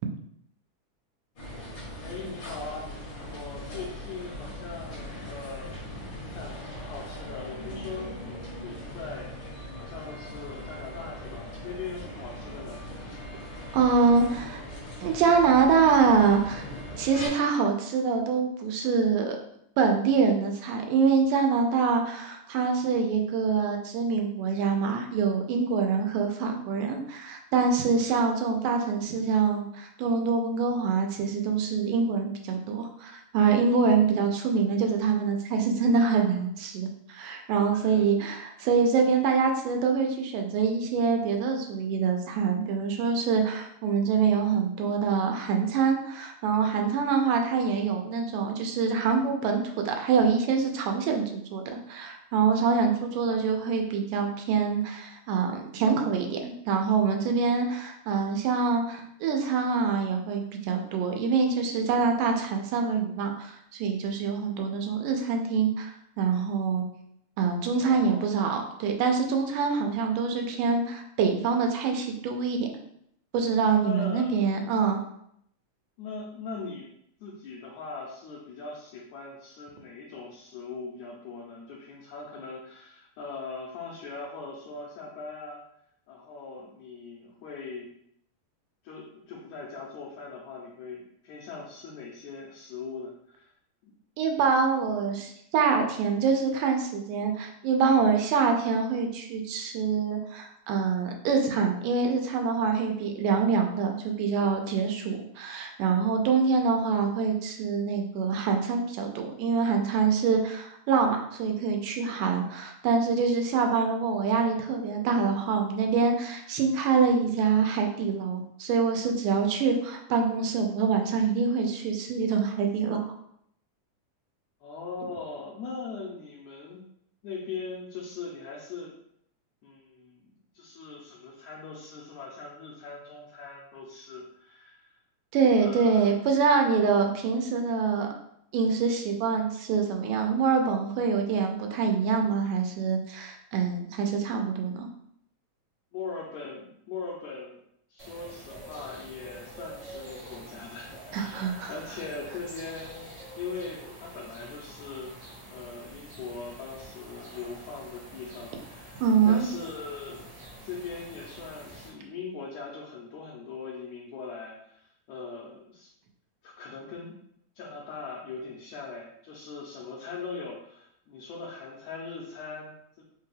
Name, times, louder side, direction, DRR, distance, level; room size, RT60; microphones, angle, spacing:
sound 1, 1.4-17.3, left 1 dB, 60° left, 1.3 m, -40 dB
voice 1, 2.0-5.7 6.1-12.8 37.7-38.0 67.8-68.4 73.8-74.4 76.0-76.9 77.2-85.6 86.1-87.9 88.8-93.5 93.8-93.9 124.6-126.8 127.2-128.9 129.6-134.9 135.6-136.2 145.9-147.5 147.9-160.3 160.6-165.9 166.4-167.1 167.6-173.0, left 4 dB, 75° left, -4 dB, 1.9 m, -40 dB
voice 2, 13.7-14.6 15.0-16.6 17.0-19.4 19.8-65.9 66.2-66.8 67.4-72.7 73.3-75.0 94.2-123.1 135.3-138.1 138.5-144.9 151.1-151.7 159.0-159.5, right 5 dB, 85° right, 3 dB, 2.2 m, -25 dB
sound 2, 148.0-161.9, right 1 dB, 65° right, 0.7 m, -46 dB
5.0 x 2.3 x 3.2 m, 0.71 s
omnidirectional pair, 3.7 m